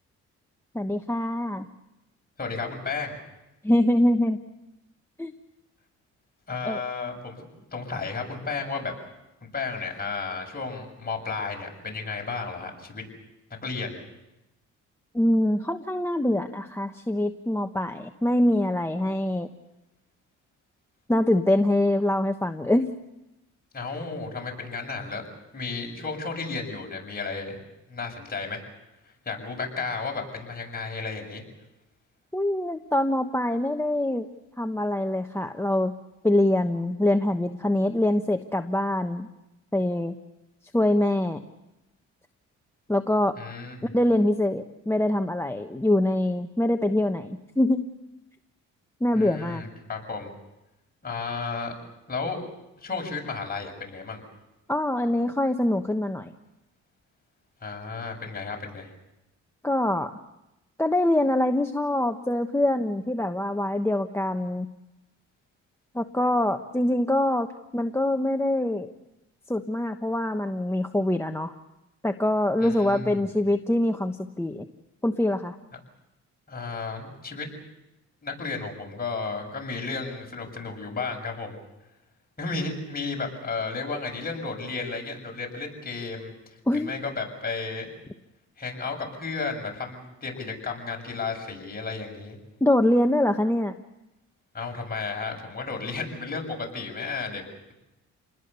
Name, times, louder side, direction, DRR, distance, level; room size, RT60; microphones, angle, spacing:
voice 1, 0.7-1.7 3.6-4.4 5.2-5.3 6.7-6.8 15.1-19.5 21.1-22.9 32.3-34.3 34.6-35.9 36.2-39.3 39.7-40.2 40.7-41.4 42.9-43.3 43.9-47.8 49.0-49.6 54.7-56.3 59.6-60.1 60.8-64.7 65.9-67.5 67.7-68.9 69.5-71.5 72.0-74.7 75.0-75.6 86.7-86.9 92.6-93.7, left 1 dB, 10° left, 5 dB, 1.2 m, -24 dB
voice 2, 2.4-3.2 6.5-7.4 7.7-8.9 9.4-13.1 13.6-14.0 23.7-25.3 25.5-27.6 27.9-28.6 29.3-31.4 43.3-43.9 49.1-50.3 51.0-51.8 52.1-52.4 52.8-54.2 57.6-58.9 72.6-73.2 76.5-77.5 78.2-81.6 82.4-86.3 86.7-87.9 88.6-92.4 94.5-97.4, left 4 dB, 30° left, 1 dB, 7.6 m, -33 dB
29.0 x 20.5 x 7.0 m, 0.95 s
cardioid pair, 90°, 30 cm